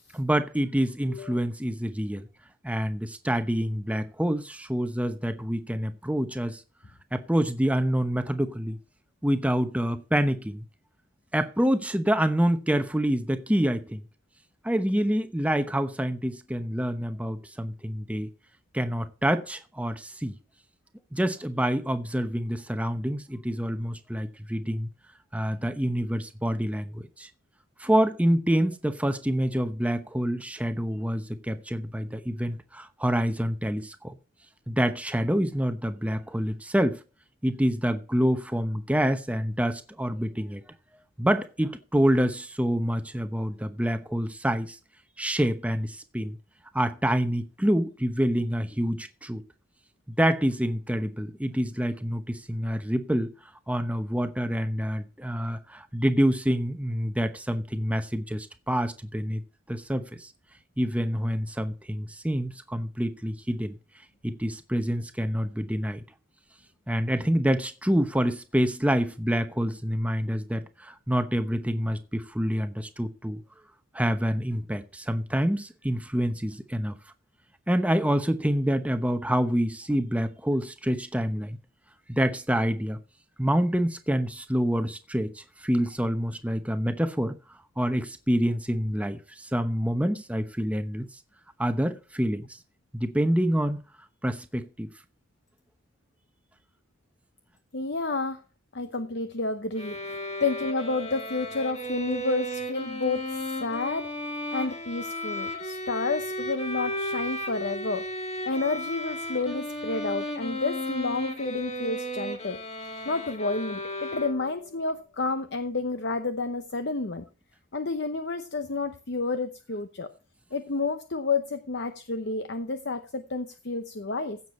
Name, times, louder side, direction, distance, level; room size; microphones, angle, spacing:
voice 1, 0.1-2.3 2.6-6.6 7.1-8.8 9.2-10.6 11.3-14.1 14.6-18.3 18.7-20.4 21.1-24.9 25.3-27.3 27.8-34.1 34.7-37.0 37.4-40.6 41.2-44.8 45.2-46.4 46.7-49.4 50.2-53.3 53.7-59.4 59.7-60.3 60.8-63.8 64.2-66.0 66.9-73.4 73.9-77.0 77.7-81.6 82.1-83.0 83.4-87.4 87.8-91.1 91.6-92.6 92.9-93.8 94.2-94.9, equal, 5° right, 0.9 m, -27 dB
voice 2, 1.1-1.4 97.7-98.4 98.7-103.3 103.6-104.1 104.5-108.0 108.4-112.6 113.0-117.2 117.7-120.1 120.5-124.4, left 3 dB, 55° left, 0.9 m, -30 dB
sound 1, 99.8-114.7, equal, 30° left, 1.7 m, -34 dB
16.0 x 7.1 x 4.3 m
head